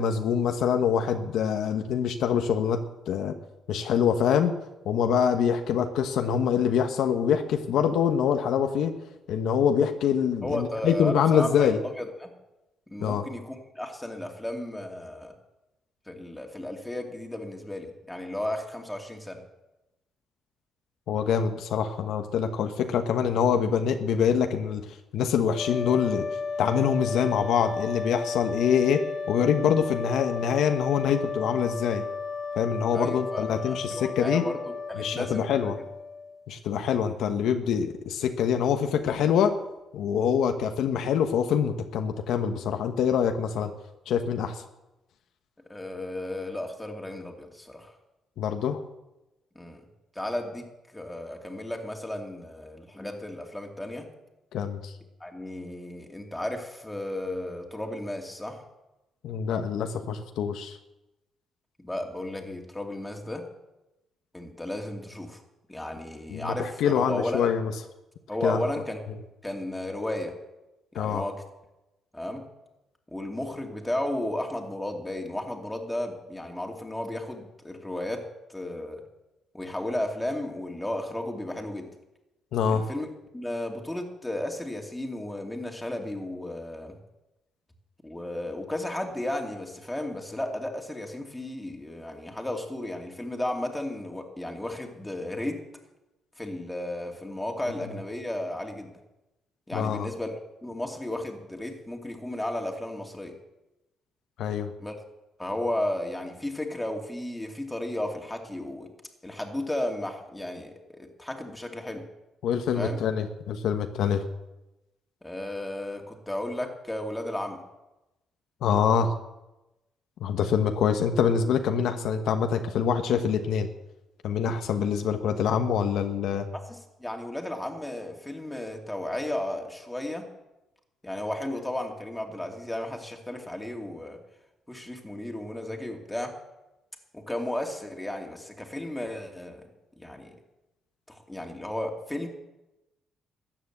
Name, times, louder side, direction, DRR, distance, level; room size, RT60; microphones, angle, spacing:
voice 1, 0.0-2.8 3.1-3.3 3.7-4.5 4.8-8.9 9.3-11.8 13.0-13.2 21.1-24.8 25.1-26.2 26.6-32.0 32.5-34.4 35.0-35.8 36.5-39.5 39.9-43.7 44.1-44.6 48.4-48.8 54.5-54.9 59.2-60.8 66.3-67.7 68.4-68.6 70.9-71.2 82.5-82.8 99.7-100.1 104.4-104.7 112.4-114.2 118.6-119.1 120.2-123.7 124.2-126.5, left 7 dB, 80° left, 6 dB, 1.1 m, -25 dB
voice 2, 10.4-12.3 12.9-15.3 16.1-19.4 32.9-35.7 45.7-47.9 49.5-49.8 50.1-54.1 55.2-58.6 61.8-63.4 64.3-65.4 65.7-67.5 68.3-69.0 69.4-70.3 70.9-71.3 72.1-72.5 73.1-78.2 78.5-79.0 79.5-81.9 82.7-83.1 83.3-87.0 88.0-95.6 96.4-98.9 99.7-103.3 104.8-105.0 105.4-108.9 109.2-112.0 112.7-113.0 115.2-117.6 126.5-130.3 131.0-134.2 134.7-136.3 137.1-139.6 140.0-140.3 141.1-142.3, left 1 dB, 10° left, 2 dB, 2.7 m, -34 dB
sound 1, 25.5-36.5, left 4 dB, 50° left, 1.8 m, -34 dB
13.5 x 9.4 x 8.1 m, 0.96 s
cardioid pair, 90°, 0 cm